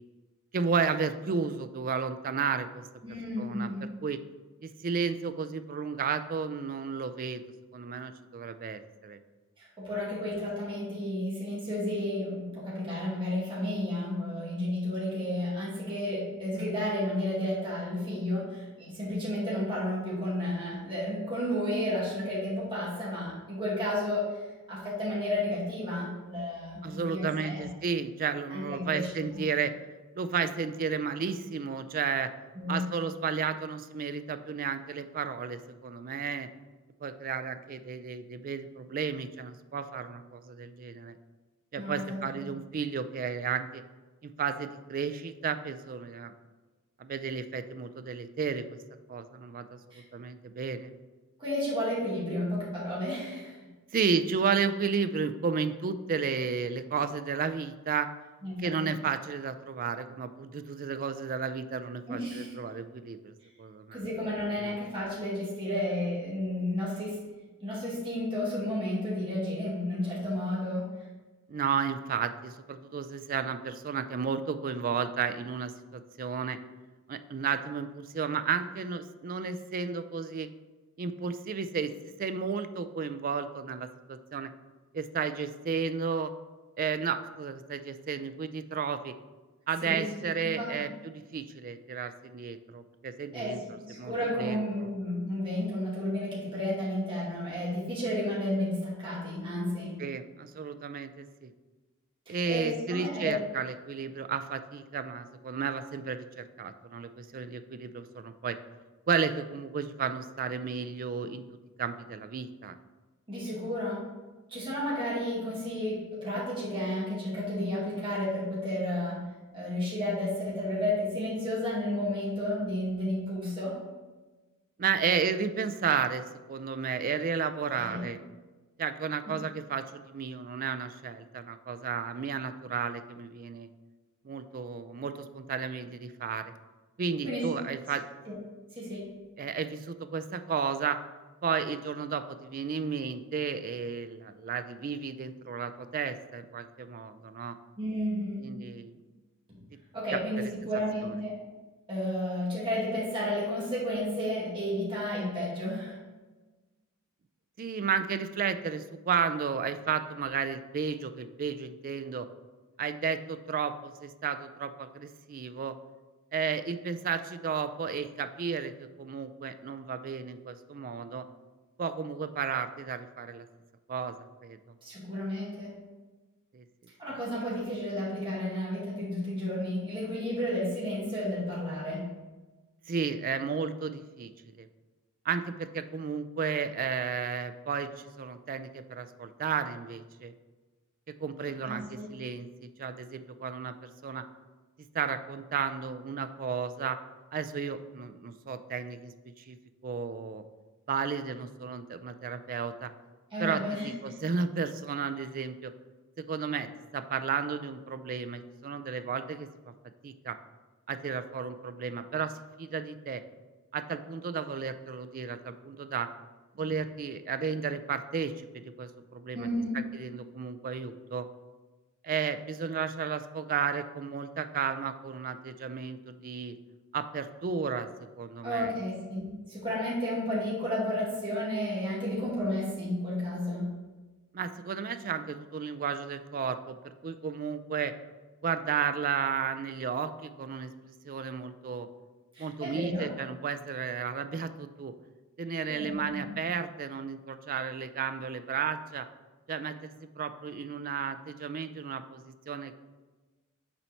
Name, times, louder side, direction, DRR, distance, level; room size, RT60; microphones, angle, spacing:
voice 1, 0.5-2.8 3.4-4.2 4.6-7.4 7.7-9.2 26.8-29.7 30.2-32.3 32.7-36.5 37.0-41.2 41.7-43.8 44.2-46.3 47.0-48.8 49.1-50.9 53.9-58.1 58.6-64.0 64.6-64.7 71.5-76.6 77.1-80.5 81.0-81.9 82.2-84.5 84.9-86.3 86.8-89.1 89.7-93.6 94.0-94.9 100.0-101.5 102.3-108.6 109.1-111.4 111.8-112.8 124.8-128.2 128.8-133.7 134.2-136.5 137.0-138.0 139.4-141.0 141.4-147.6 148.4-148.9 150.4-150.5 151.0-151.1 157.6-162.3 162.8-165.7 166.3-171.2 171.8-173.5 173.9-174.2 174.4-174.6 176.5-176.6 182.9-184.7 185.3-190.3 191.2-194.2 194.9-197.0 197.3-199.1 199.5-199.6 199.8-200.4 200.9-202.9 203.4-205.7 206.2-209.5 210.0-210.4 210.9-212.3 212.6-213.2 213.7-216.1 216.6-219.5 219.9-221.3 222.0-226.6 226.9-227.9 228.2-228.7 234.3-237.9 238.4-240.7 241.0-241.9 242.4-244.9 245.4-249.1 249.5-252.7, right 6 dB, 40° right, 11 dB, 0.4 m, -33 dB
voice 2, 3.0-3.9 9.6-24.3 24.7-27.7 28.5-29.4 32.6-32.8 41.8-42.2 42.4-42.5 49.9-50.0 51.4-53.6 58.4-58.9 62.1-62.5 63.9-67.2 67.6-70.9 89.8-90.1 90.4-90.7 93.3-93.5 93.8-100.0 102.3-103.3 113.3-114.0 114.5-119.2 119.5-123.7 127.8-128.0 129.3-129.4 137.2-137.4 138.3-138.4 138.7-139.1 147.8-148.5 149.9-151.4 151.9-156.0 174.8-175.7 177.0-182.1 191.4-192.1 203.3-204.2 219.3-219.8 228.4-233.7 242.3-243.1 245.7-246.3, left 1 dB, 25° right, -8 dB, 2.1 m, -32 dB
6.9 x 4.4 x 4.3 m, 1.2 s
head